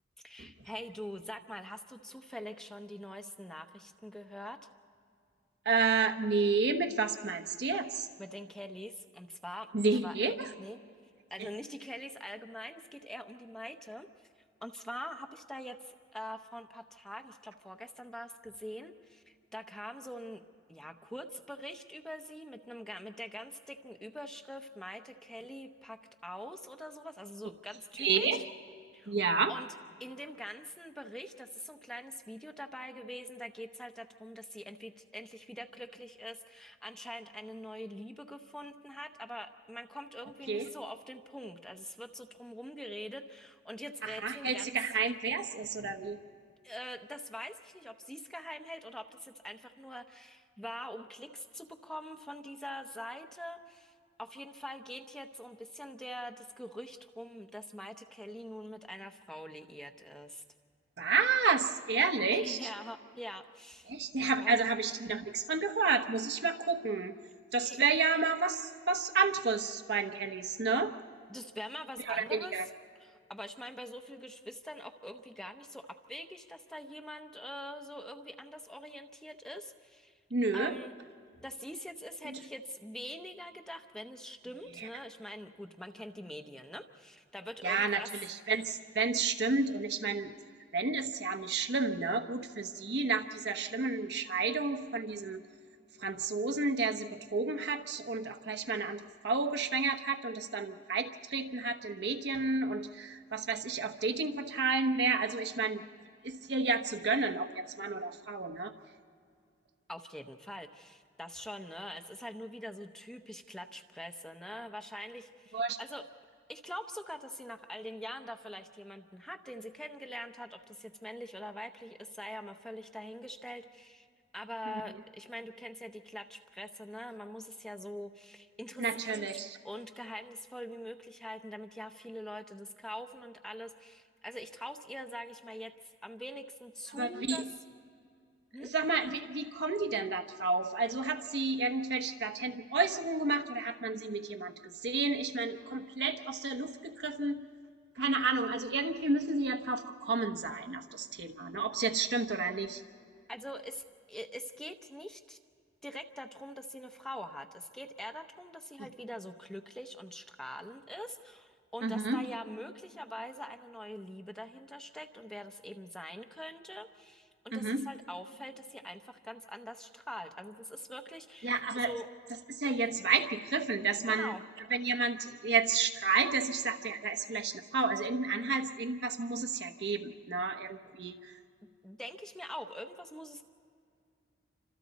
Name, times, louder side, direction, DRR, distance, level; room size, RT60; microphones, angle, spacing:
voice 1, 0.2-4.6 8.2-10.1 10.6-10.8 11.3-14.1 14.6-20.4 20.7-28.3 28.9-29.1 29.5-29.7 30.0-44.7 46.6-53.9 54.2-60.4 62.3-63.9 64.4-64.7 67.7-67.8 71.3-72.5 73.0-80.2 80.5-80.9 81.4-88.1 109.9-116.0 116.5-124.1 124.3-129.3 129.6-135.7 136.0-137.4 138.5-138.7 153.3-153.8 154.1-155.4 155.8-171.5 171.9-172.1 172.7-172.9 174.1-174.4 181.8-183.5, equal, 5° left, 5 dB, 0.8 m, -44 dB
voice 2, 5.6-8.1 9.7-10.5 11.4-11.5 28.0-28.4 29.1-29.5 40.5-40.7 44.0-46.2 61.0-62.7 63.9-67.2 67.5-70.9 72.1-72.7 80.3-80.8 82.2-82.4 84.8-84.9 87.6-90.3 90.7-95.4 96.0-105.8 106.2-108.7 115.5-115.8 124.7-124.8 128.8-129.6 136.9-137.5 138.6-147.5 148.0-152.8 158.8-158.9 161.8-162.3 167.5-167.9 171.4-171.9 172.5-174.3 174.7-181.4, right 4 dB, 65° right, 4 dB, 1.0 m, -31 dB
28.5 x 26.0 x 4.1 m, 2.3 s
head